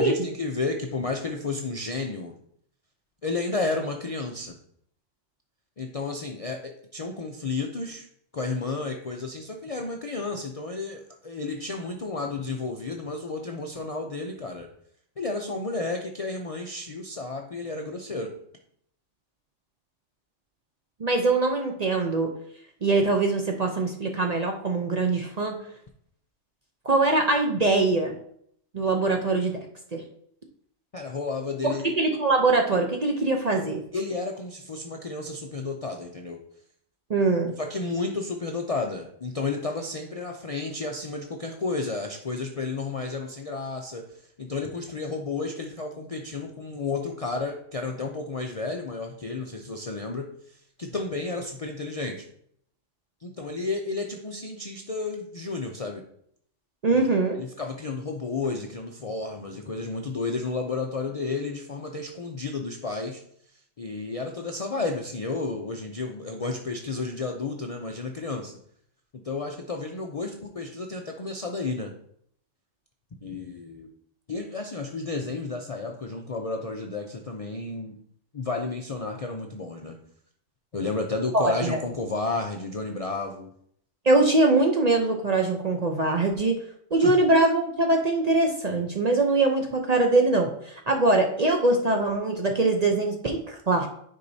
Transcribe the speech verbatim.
A gente tem que ver que, por mais que ele fosse um gênio, ele ainda era uma criança. Então, assim, é, é, tinham conflitos com a irmã e coisas assim, só que ele era uma criança. Então, ele, ele tinha muito um lado desenvolvido, mas o outro emocional dele, cara, ele era só um moleque que a irmã enchia o saco e ele era grosseiro. Mas eu não entendo, e aí talvez você possa me explicar melhor como um grande fã, qual era a ideia do laboratório de Dexter? Cara, rolava dele... Por que, que ele tinha um laboratório? O que, que ele queria fazer? Ele era como se fosse uma criança superdotada, entendeu? Hum. Só que muito superdotada. Então ele tava sempre na frente e acima de qualquer coisa. As coisas pra ele normais eram sem graça. Então ele construía robôs que ele ficava competindo com um outro cara, que era até um pouco mais velho, maior que ele, não sei se você lembra, que também era super inteligente. Então ele, ele é tipo um cientista júnior, sabe? Uhum. Ele ficava criando robôs e criando formas e coisas muito doidas no laboratório dele, de forma até escondida dos pais. E era toda essa vibe, assim. Eu, hoje em dia, eu gosto de pesquisa hoje de adulto, né? Imagina criança. Então eu acho que talvez meu gosto por pesquisa tenha até começado aí, né? E, e assim, eu acho que os desenhos dessa época, junto com o laboratório de Dexter, também vale mencionar que eram muito bons, né? Eu lembro até do Coragem com o Covarde, Johnny Bravo. Eu tinha muito medo do Coragem com o Covarde. O Johnny Bravo estava até interessante, mas eu não ia muito com a cara dele, não. Agora, eu gostava muito daqueles desenhos bem claros.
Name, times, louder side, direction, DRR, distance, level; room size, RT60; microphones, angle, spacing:
voice 1, 0.0-2.3 3.2-4.6 5.8-8.1 8.3-14.7 15.2-18.3 30.9-31.9 33.9-36.4 37.6-52.3 53.2-56.0 56.9-57.0 57.4-63.2 63.8-68.6 69.1-71.9 73.2-73.9 74.3-78.0 78.3-80.0 80.7-83.5 87.0-87.2, left 3 dB, 50° left, 2 dB, 0.4 m, -32 dB
voice 2, 21.0-22.3 22.8-25.6 26.9-28.1 28.7-29.5 29.9-30.0 32.0-33.8 37.1-37.5 56.8-57.4 81.3-81.8 84.1-86.5 86.9-93.9, right 2 dB, 45° right, 2 dB, 0.6 m, -22 dB
9.8 x 4.7 x 2.7 m, 0.68 s
omnidirectional pair, 1.3 m